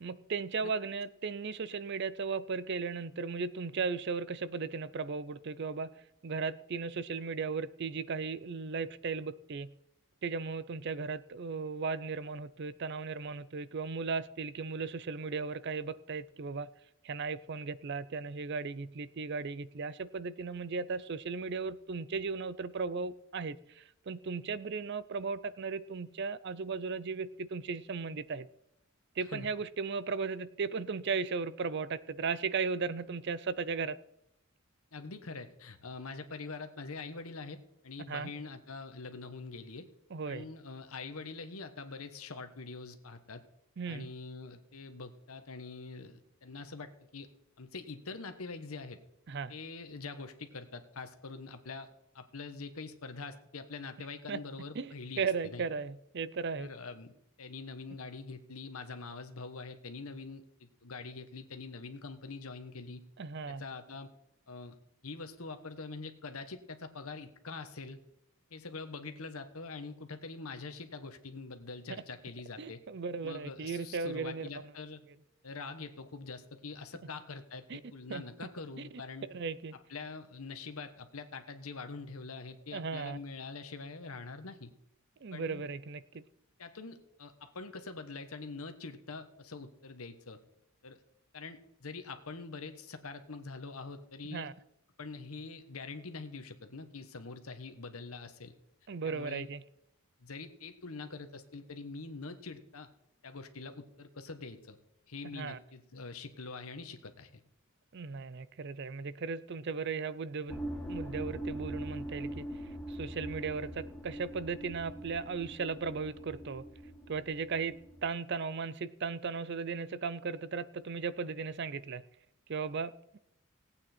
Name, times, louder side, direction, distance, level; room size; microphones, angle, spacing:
voice 1, 0.0-6.0 6.2-9.7 10.2-16.7 17.0-28.5 29.2-34.0 38.1-38.3 40.1-40.4 43.8-44.1 49.3-49.5 54.3-54.4 54.8-56.7 63.2-63.6 72.6-74.5 77.7-77.8 78.1-78.2 78.8-78.9 79.3-79.7 82.7-83.2 85.2-86.2 94.3-94.5 98.9-99.6 105.3-105.6 107.9-112.4 112.9-116.6 117.1-122.0 122.5-123.2, right 5 dB, 50° right, 0.5 m, -36 dB
voice 2, 34.9-39.9 40.2-43.4 43.9-47.3 47.6-49.0 49.5-51.9 52.1-55.6 56.6-63.0 63.5-64.1 64.5-64.8 65.0-68.0 68.5-72.8 73.2-75.0 75.4-79.3 79.7-84.7 85.3-85.6 86.6-90.4 90.8-91.0 91.3-94.5 95.0-98.5 99.0-99.5 100.2-102.9 103.2-104.8 105.1-107.4, left 4 dB, 85° left, 1.3 m, -44 dB
sound 1, 110.5-118.0, right 1 dB, 5° left, 1.6 m, -42 dB
17.5 x 8.7 x 4.4 m
head